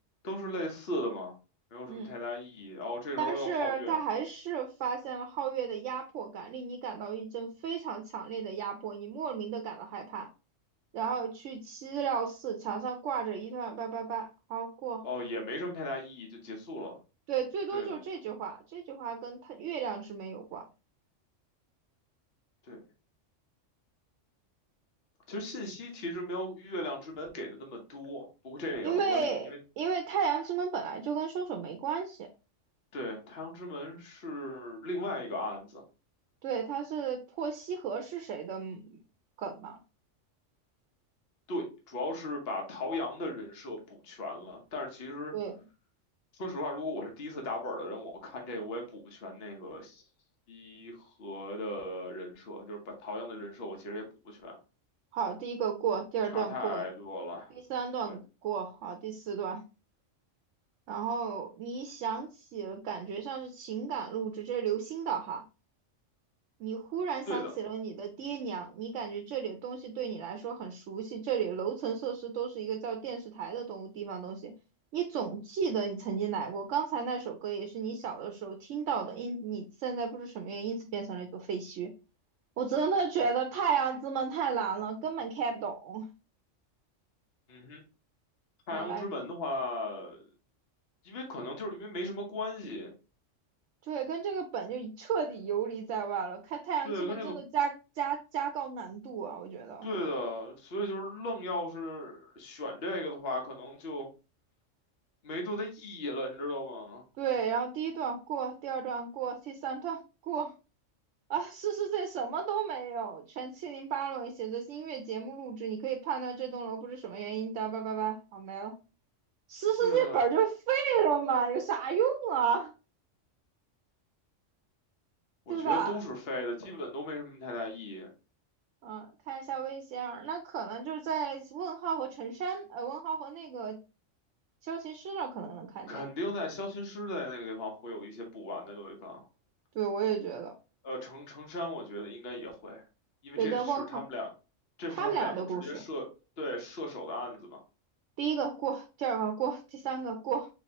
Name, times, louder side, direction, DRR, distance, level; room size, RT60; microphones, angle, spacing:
voice 1, 0.2-1.3 1.7-4.0 15.0-17.0 17.7-18.0 22.7-22.8 25.3-29.6 32.9-35.8 41.5-45.3 46.4-50.0 50.5-54.6 56.2-57.5 58.0-58.2 67.3-67.5 87.5-87.8 88.7-90.2 91.0-92.9 96.8-97.3 99.8-104.1 105.2-107.0 119.8-120.2 125.5-128.1 135.9-139.2 140.8-142.8 143.2-144.3 144.8-146.1 146.4-147.6, left 1 dB, 55° left, 2 dB, 1.2 m, -37 dB
voice 2, 3.2-10.3 10.9-15.1 17.3-20.6 28.8-29.5 29.8-32.3 36.4-38.8 39.4-39.8 45.3-45.6 55.1-56.9 57.5-59.6 60.9-65.4 66.6-74.5 74.9-81.9 82.6-86.1 88.7-89.3 93.8-99.9 107.2-110.5 111.3-118.7 119.5-122.7 125.5-126.0 128.8-133.8 134.6-136.0 139.7-140.5 143.4-144.0 144.9-145.8 148.2-150.5, right 7 dB, 75° right, 5 dB, 0.9 m, -33 dB
4.3 x 3.0 x 2.8 m, 0.31 s
omnidirectional pair, 1.3 m